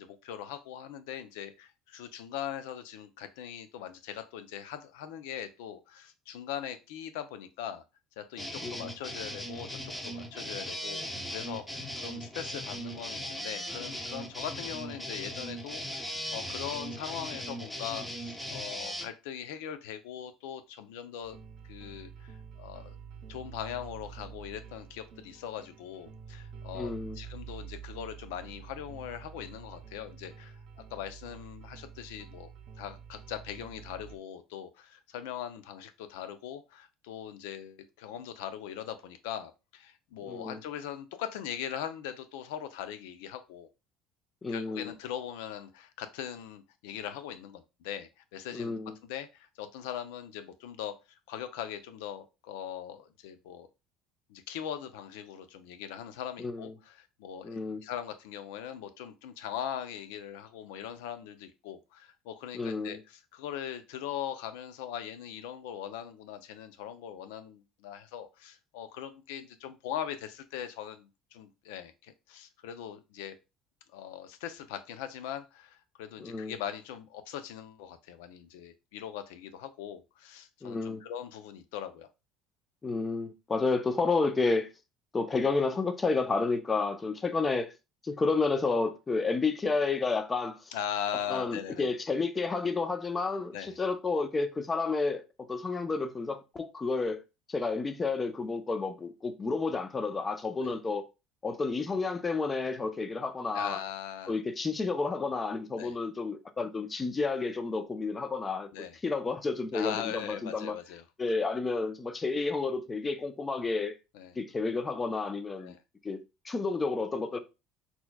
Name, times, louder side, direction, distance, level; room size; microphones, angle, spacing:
voice 1, 0.0-7.8 8.2-9.8 10.0-21.4 21.6-23.0 23.3-30.6 30.9-32.5 32.8-43.7 44.5-48.7 49.0-53.7 54.3-73.4 73.9-82.1 90.7-91.9 93.5-93.8 100.6-100.7 103.5-104.3 105.8-105.9 108.7-109.0 109.7-111.0 114.1-114.3 115.6-115.8, left 9 dB, 90° left, 0.5 m, -40 dB
sound 1, 8.4-19.0, equal, 10° left, 0.9 m, -38 dB
sound 2, 21.2-34.2, right 7 dB, 65° right, 0.6 m, -48 dB
voice 2, 26.7-27.2 40.2-40.6 44.4-44.9 48.5-48.9 56.4-56.7 57.4-57.8 62.5-63.0 76.2-76.6 80.6-81.0 82.8-84.7 85.1-87.7 88.0-90.7 91.3-97.2 97.5-101.1 101.4-103.8 104.3-108.7 109.0-110.8 111.2-114.0 114.4-115.7 116.0-117.4, left 4 dB, 25° left, 0.5 m, -31 dB
4.2 x 2.9 x 2.2 m
supercardioid pair, 105°, 0 cm